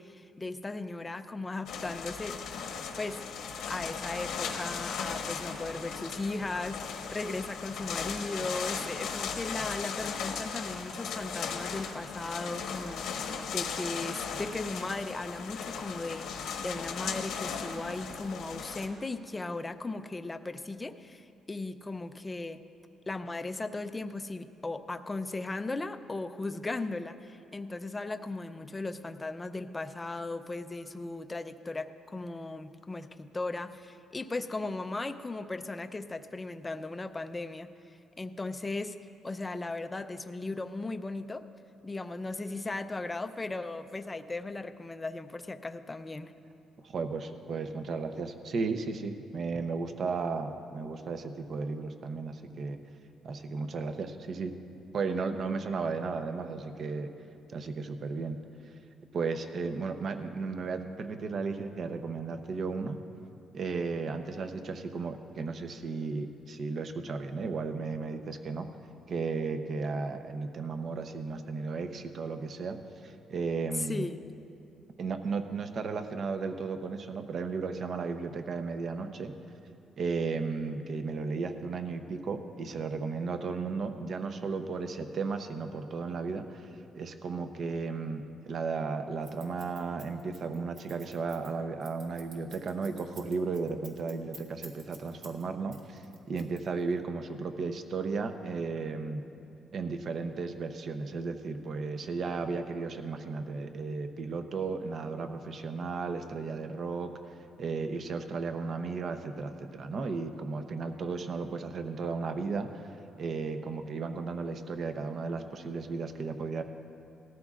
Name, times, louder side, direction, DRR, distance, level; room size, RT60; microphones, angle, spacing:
voice 1, 0.0-2.3 3.0-3.2 3.7-22.6 23.1-37.7 38.2-39.0 39.2-41.4 41.8-46.3 73.8-74.2, left 2 dB, 15° left, 9 dB, 0.4 m, -37 dB
sound 1, 1.7-18.9, left 6 dB, 85° left, 1.1 m, -37 dB
voice 2, 46.8-52.8 53.2-54.6 54.9-57.1 57.5-58.4 59.1-63.0 63.5-68.7 69.1-74.1 75.0-79.3 80.0-86.7 86.9-96.0 96.3-99.2 99.7-107.1 107.6-112.9 113.2-116.6, right 4 dB, 45° right, 7 dB, 0.7 m, -34 dB
Scissors, 89.2-95.4 95.7-97.0, right 3 dB, 65° right, 1.9 m, -51 dB
19.0 x 13.5 x 2.5 m, 2.6 s
cardioid pair, 140°, 0 cm